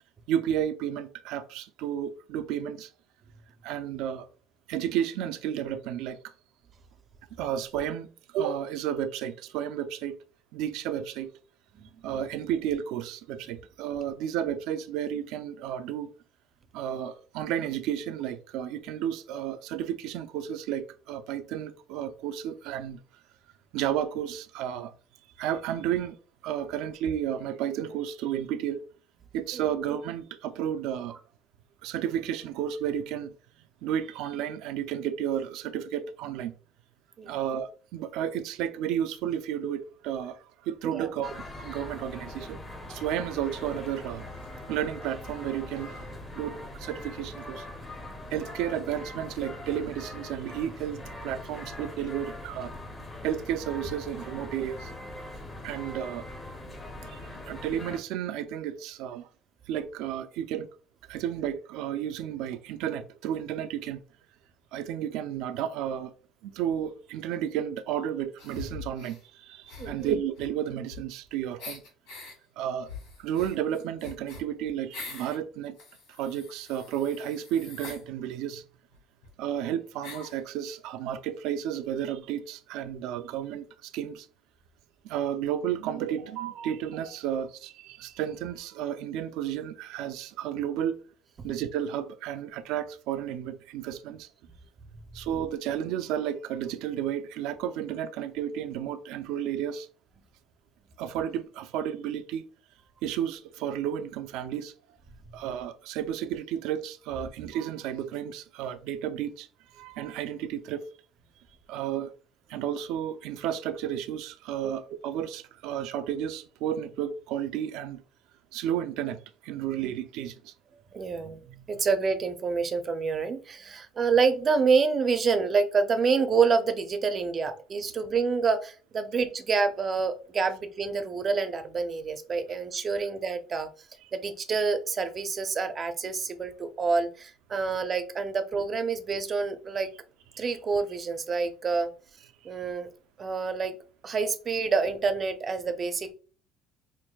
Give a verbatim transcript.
U P I payment apps to do payments, and uh, education and skill development like uh, Swayam uh, is a website, Swayam website, Diksha website, uh, N P T L course website. Uh, these are websites where you can uh, do uh, online education. Like uh, you can do uh, certification courses like uh, Python uh, courses and Java course. Uh, I, I'm doing uh, currently uh, my Python course through N P T L. It's a government approved uh, certification course where you can do it online and you can get your certificate online. Yeah. Uh, but, uh, it's like very useful if you do it uh, with, through the Yeah. gov- government organization. Swayam is also another uh, learning platform where you can do certification course. Healthcare advancements like telemedicines and e-health platforms help deliver uh, healthcare services in remote areas. And uh, uh, telemedicine, I think it's uh, like uh, you can, I think by uh, using by internet through internet you can, I think you can uh, down- uh, through internet you can order with medicines online, and they'll deliver the medicines to your home. Uh, Rural development and connectivity like BharatNet projects uh, provide high-speed internet in villages, uh, help farmers access uh, market prices, weather updates, and uh, government schemes. Uh, global competitiveness uh, s- strengthens uh, Indian position as a global digital hub and attracts foreign inv- investments. So the challenges are like a digital divide, lack of internet connectivity in remote and rural areas, affordab- affordability issues for low-income families, uh, cybersecurity threats, uh, increase in cybercrimes, uh, data breach, and identity theft, uh, and also infrastructure issues, uh, power uh, shortages, poor network quality, and slow internet in rural area regions. Yeah, it's a great information from your end. Uh, like the main vision, like uh, the main goal of the digital India is to bring uh, the bridge gap uh, gap between the rural and urban areas by ensuring that uh, the digital services are accessible to all. Uh, like and the program is based on like three core visions, like uh, mm, uh, like high speed uh, internet as the basic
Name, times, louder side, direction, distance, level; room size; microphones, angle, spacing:
voice 1, 0.3-2.9 3.6-4.3 4.7-6.2 7.4-10.2 10.5-11.4 12.0-16.1 16.7-23.0 23.7-24.9 25.4-26.2 26.4-28.8 29.3-31.2 31.8-33.3 33.8-36.5 37.3-42.6 42.9-44.2 44.7-47.7 48.3-52.7 53.2-54.9 55.6-56.2 56.6-56.8 57.0-59.3 59.7-60.7 61.1-64.0 64.7-66.1 66.4-71.8 72.6-72.9 73.2-75.8 76.1-78.6 79.4-84.3 85.0-91.0 91.4-94.3 95.1-99.9 101.0-102.5 103.0-104.7 105.3-109.5 109.7-110.9 111.7-112.1 112.5-118.0 118.5-120.5 140.3-140.4, right 10 dB, 80° right, 0.4 m, -32 dB
sound 1, 41.2-58.0, left 1 dB, 20° left, 0.8 m, -42 dB
sound 2, 68.4-69.2 69.6-71.2 71.6-72.3 72.8-75.4 75.8-78.0 78.9-79.0 79.2-79.3 80.0-80.4, left 3 dB, 90° left, 2.1 m, -44 dB
voice 2, 120.9-133.7 134.1-139.9 140.4-141.9 142.4-142.9 143.2-143.7 144.0-146.1, right 5 dB, 30° right, 0.5 m, -27 dB
5.8 x 2.6 x 2.3 m
cardioid pair, 135°, 0 cm